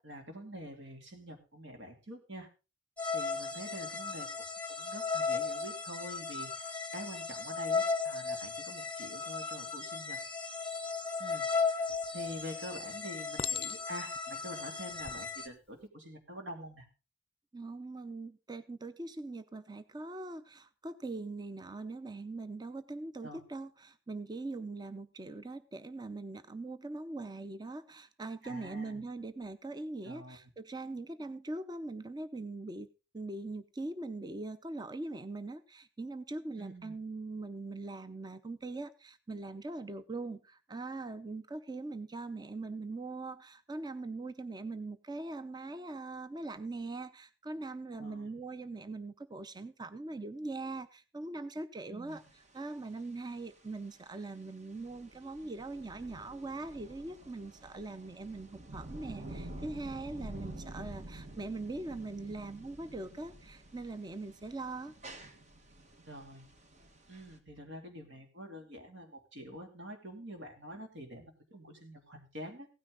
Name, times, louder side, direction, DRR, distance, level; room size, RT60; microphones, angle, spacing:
voice 1, 0.0-2.5 3.1-4.3 4.8-10.2 11.2-16.9 23.2-23.4 28.4-29.0 30.0-30.4 36.6-36.9 48.0-48.4 51.9-52.2 66.1-66.5 67.1-72.7, equal, 85° right, 4 dB, 2.9 m, -46 dB
sound 1, 3.0-15.5, left 4 dB, 10° left, 1.4 m, -36 dB
Chink clink, 11.9-12.4 13.4-14.2 14.9-15.2, left 7 dB, 30° left, 0.5 m, -38 dB
voice 2, 17.5-32.9 33.1-64.9, right 2 dB, 25° right, 13 dB, 0.7 m, -41 dB
sound 2, 52.1-67.4, right 1 dB, 40° right, 1.7 m, -49 dB
16.5 x 9.6 x 3.9 m, 0.31 s
head